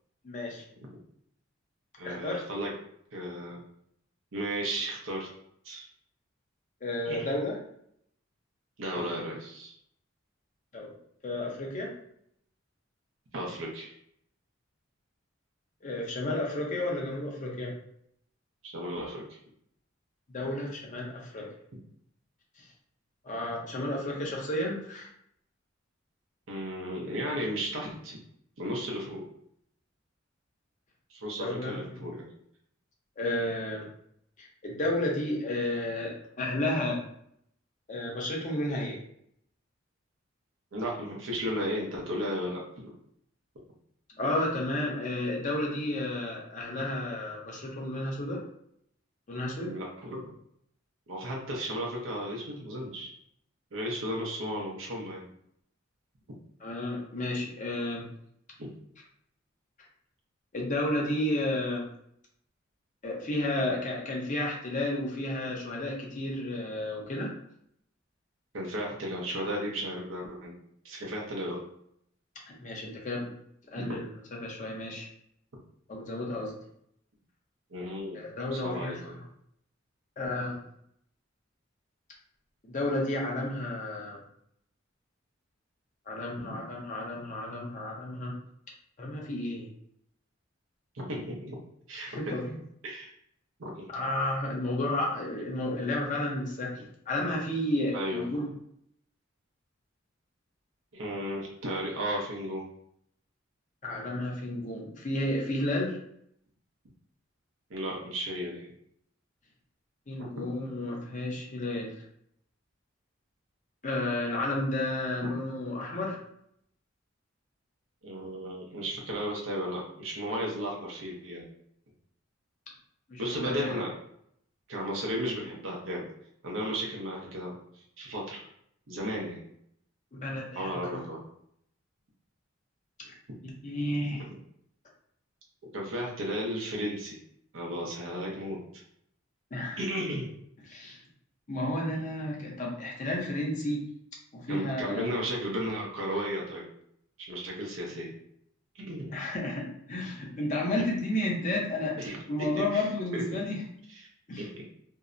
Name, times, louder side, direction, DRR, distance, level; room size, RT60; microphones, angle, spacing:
voice 1, 0.2-0.6 2.0-2.4 6.8-7.6 10.7-10.9 11.2-11.9 15.8-17.7 20.3-21.5 22.6-22.7 23.2-25.1 31.4-32.0 33.2-33.9 34.4-37.0 37.9-39.0 44.2-48.4 49.3-49.7 56.6-58.1 60.5-61.8 63.0-67.3 72.5-73.3 73.7-75.1 75.9-76.5 78.1-78.9 80.2-80.5 82.7-84.2 86.1-88.3 89.0-89.7 92.0-92.5 93.9-96.8 97.1-98.5 103.8-106.0 110.1-111.9 113.8-116.2 123.1-123.7 130.1-131.0 133.0-133.1 133.4-134.2 139.5-139.8 140.7-141.0 141.5-143.8 144.3-145.1 149.1-152.0 152.3-153.6 154.3-154.4, left 1 dB, 40° left, -2 dB, 0.6 m, -32 dB
voice 2, 2.0-2.7 3.1-3.6 4.3-5.3 5.6-5.9 7.1-7.3 8.8-9.7 13.3-13.9 18.6-19.4 26.5-28.2 28.6-29.2 31.1-32.2 40.7-42.9 49.6-50.2 51.1-53.1 53.7-55.2 58.6-58.7 63.6-63.7 68.5-70.5 70.8-71.6 73.7-74.0 77.7-78.2 78.5-79.2 90.9-91.6 91.9-92.4 92.8-93.1 93.6-93.9 97.9-98.5 100.9-102.7 107.7-108.7 110.2-110.5 115.2-115.3 118.0-121.5 123.2-123.9 124.7-126.1 126.4-128.4 128.9-129.4 130.6-131.3 135.7-137.2 137.5-138.6 139.8-140.3 144.5-146.7 147.3-148.1 148.7-149.1 150.7-150.8 152.0-152.2 152.6-152.9 153.1-153.2 153.9-154.0 154.4-154.7, equal, 85° right, -2 dB, 0.7 m, -34 dB
2.6 x 2.0 x 2.4 m, 0.70 s
head